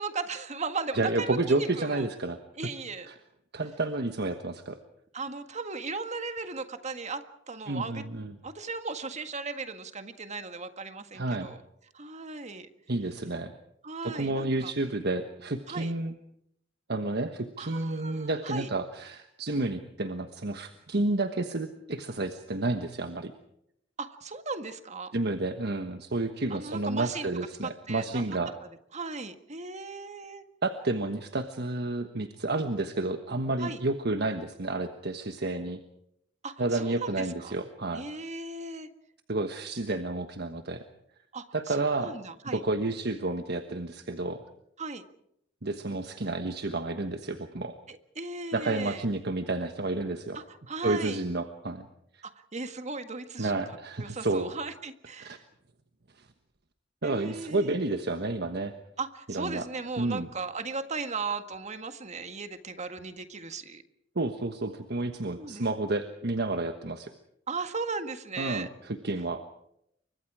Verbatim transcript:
のかたまま、でもじゃ、いや、中の筋僕上級じゃないで肉もすから。いえいえ。簡単ないつもやってますから。あの、多分いろんなレベルの方に合ったのうんうんうをあげん。私はもう初心者レベルのしか見てないので分かりませんけはい。ど。はい。いいですね。はい、僕もなんか YouTube で腹はい。筋あのね、腹あ筋だけあ、はい。なんか、ジムに行ってもなんかその腹筋だけするエクササイズってないんですよ、あんまり。あ、そうなんですか？ジムで、うん、そういう器具あの、なんかがそんななくマシンとかてですね、マ使って、ななかったシンがですはい。へえ。あってもにふたつみっつあるんですけど、あんまはい。り良くないんですね、あれって姿勢に。あ、体に良くそうなんですか？ないんですよ、はい。へえ。すごい不自然な動きなので。あ、だかそうなんだ、ら、はい。僕は YouTube を見てやってるんですけど。はい。で、その好きなユーチューバーがいるんですよ、僕も。え、なかやまきんええ。に君みたいな人がいるんですよ。あ、ドイツはい。人の、はい。あ、え、すごいドイツ人だ。はい、良さそう、はそう。い。だからすごい便利ええ。ですよね、今ね。あ、いろんなそうですね、もうなんうん。かありがたいなと思いますね。家で手軽にできるし。そうそうそう、僕もいつもそうです。スマホで見ながらやってますよ。ああ、そうなんですね。うん、腹筋は。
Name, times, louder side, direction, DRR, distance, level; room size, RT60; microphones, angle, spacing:
voice 1, 0.0-2.0 2.6-3.1 5.1-8.0 8.4-11.6 11.9-12.7 13.8-14.7 15.7-15.9 17.6-18.7 24.0-25.1 26.5-27.3 27.6-28.4 28.9-30.4 33.6-33.8 36.4-37.5 37.9-38.9 41.3-42.6 44.8-45.1 47.9-49.0 50.3-51.2 52.2-53.5 54.0-55.4 57.0-57.8 59.0-63.8 65.3-65.6 67.5-68.7, right 4 dB, 35° right, 9 dB, 1.7 m, -37 dB
voice 2, 0.9-2.4 3.1-3.2 3.5-4.8 7.7-8.3 11.1-11.5 12.9-13.5 14.0-16.1 16.9-23.3 25.1-28.5 30.6-35.8 36.6-38.0 39.3-40.8 41.5-42.1 42.5-44.4 45.6-47.7 48.5-50.4 50.8-51.9 52.1-52.2 53.4-54.5 55.2-55.4 56.2-56.3 57.0-58.7 59.3-59.7 60.0-60.3 64.1-67.1 68.4-69.4, right 2 dB, 55° right, 8 dB, 1.3 m, -30 dB
29.0 x 24.5 x 4.9 m, 0.75 s
head